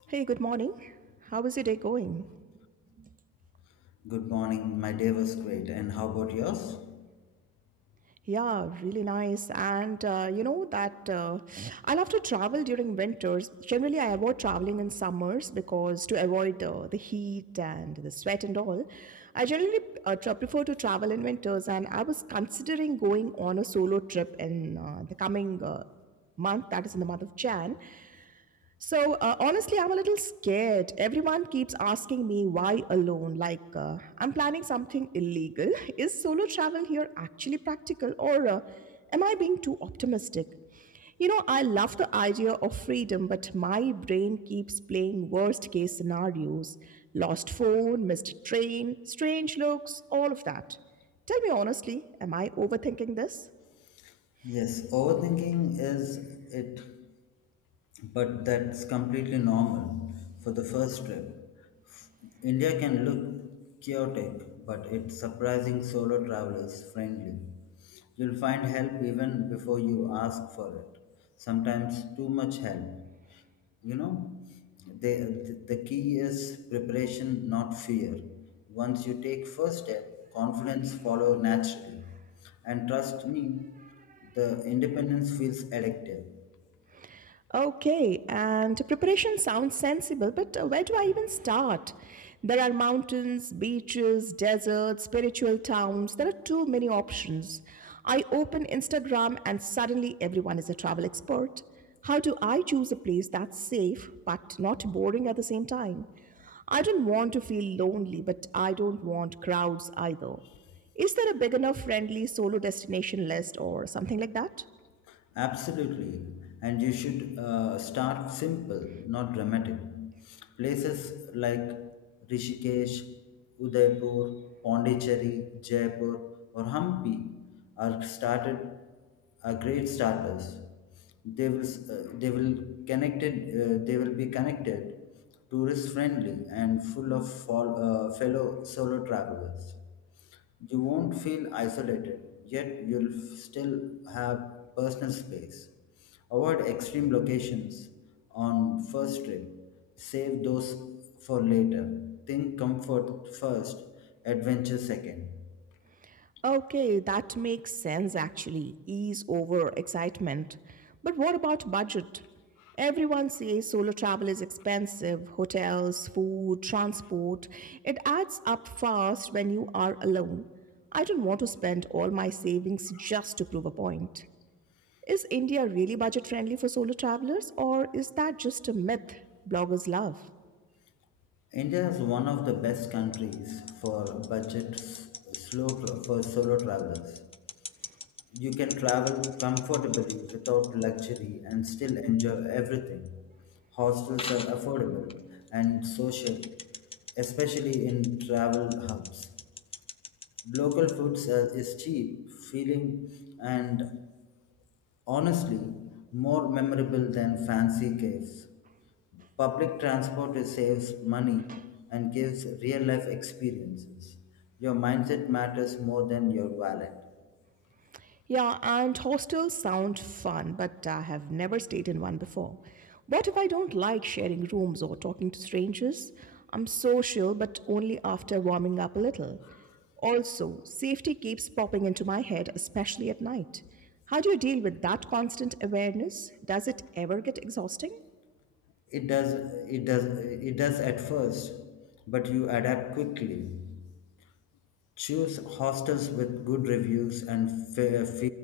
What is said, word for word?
Hey, good morning. How is your day going? Good morning. My day was great. And how about yours? Yeah, really nice. And uh, you know that uh, I love to travel during winters. Generally, I avoid traveling in summers because to avoid uh, the heat and the sweat and all. I generally uh, tra- prefer to travel in winters, and I was considering going on a solo trip in uh, the coming uh, month, that is in the month of Jan. So, uh, honestly, I'm a little scared. Everyone keeps asking me why alone, like uh, I'm planning something illegal. Is solo travel here actually practical, or uh, am I being too optimistic? You know, I love the idea of freedom, but my brain keeps playing worst case scenarios: lost phone, missed train, strange looks, all of that. Tell me honestly, am I overthinking this? Yes, overthinking is it, but that's completely normal for the first trip. India can look chaotic, but it's surprising solo travelers friendly. You'll find help even before you ask for it. Sometimes too much help. You know, they, the, the key is preparation, not fear. Once you take first step, confidence follow naturally. And trust me, the independence feels elective. Okay, and preparation sounds sensible, but uh, where do I even start? There are mountains, beaches, deserts, spiritual towns. There are too many options. I open Instagram and suddenly everyone is a travel expert. How do I choose a place that's safe but not boring at the same time? I don't want to feel lonely, but I don't want crowds either. Is there a big enough friendly solo destination list or something like that? Absolutely. And you should uh, start simple, not dramatic. Places like Rishikesh, Udaipur, Pondicherry, Jaipur, or Hampi are started are great starters. They will uh, they will connected uh, they will be connected, tourist friendly, and full of fol- uh, fellow solo travelers. You won't feel isolated, yet you'll f- still have personal space. Avoid extreme locations on first trip. Save those for later. Think comfort first, adventure second. Okay, that makes sense actually. Ease over excitement. But what about budget? Everyone says solo travel is expensive hotels, food, transport. It adds up fast when you are alone. I don't want to spend all my savings just to prove a point. Is India really budget friendly for solo travelers, or is that just a myth bloggers love? India is one of the best countries for budget s- slow tra- for solo travelers. You can travel comfortably without luxury and still enjoy everything. Hostels are affordable and social, especially in travel hubs. Local foods are- is cheap, feeling, and honestly more memorable than fancy caves. Public transport is- saves money and gives real life experiences. Your mindset matters more than your wallet. Yeah, and hostels sound fun, but I have never stayed in one before. What if I don't like sharing rooms or talking to strangers? I'm social, but only after warming up a little. Also, safety keeps popping into my head, especially at night. How do you deal with that constant awareness? Does it ever get exhausting? It does, it does, it does at first, but you adapt quickly. Choose hostels with good reviews and fa- feel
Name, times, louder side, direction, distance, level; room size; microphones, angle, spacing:
voice 1, 0.1-0.9 1.2-2.2 3.0-3.1 8.3-25.8 26.4-28.2 28.8-38.6 39.1-40.4 40.8-50.6 51.3-53.4 86.9-101.5 102.0-106.0 106.4-110.4 111.0-114.5 156.4-160.5 161.0-162.2 162.8-170.4 170.9-174.2 175.1-179.2 179.5-180.2 211.5-211.6 218.3-229.4 230.0-233.4 234.1-238.0, right 6 dB, 30° right, 0.7 m, -29 dB
voice 2, 4.0-7.0 54.4-57.0 58.0-61.5 62.4-67.5 67.9-70.9 71.5-73.0 73.8-78.3 78.7-82.0 82.6-83.7 84.4-86.3 115.1-120.1 120.6-121.9 122.3-123.2 123.6-127.5 127.8-128.8 129.4-130.7 131.2-135.1 135.5-139.7 140.7-145.7 146.3-147.9 148.3-149.5 150.0-151.0 151.3-153.9 154.2-155.4 181.5-187.3 188.3-193.1 193.7-196.6 197.2-199.3 200.4-204.0 205.1-208.5 209.1-214.1 214.6-217.1 238.9-241.7 242.1-243.8 245.0-248.3, left 12 dB, 90° left, 0.9 m, -30 dB
sound 1, 183.0-191.2 191.5-191.9 192.2-192.3 193.1-193.2 194.1-194.6 195.1-195.2 195.5-195.6 196.3-200.9, left 3 dB, 20° left, 0.9 m, -39 dB
24.0 x 15.0 x 8.7 m
cardioid pair, 90°, 30 cm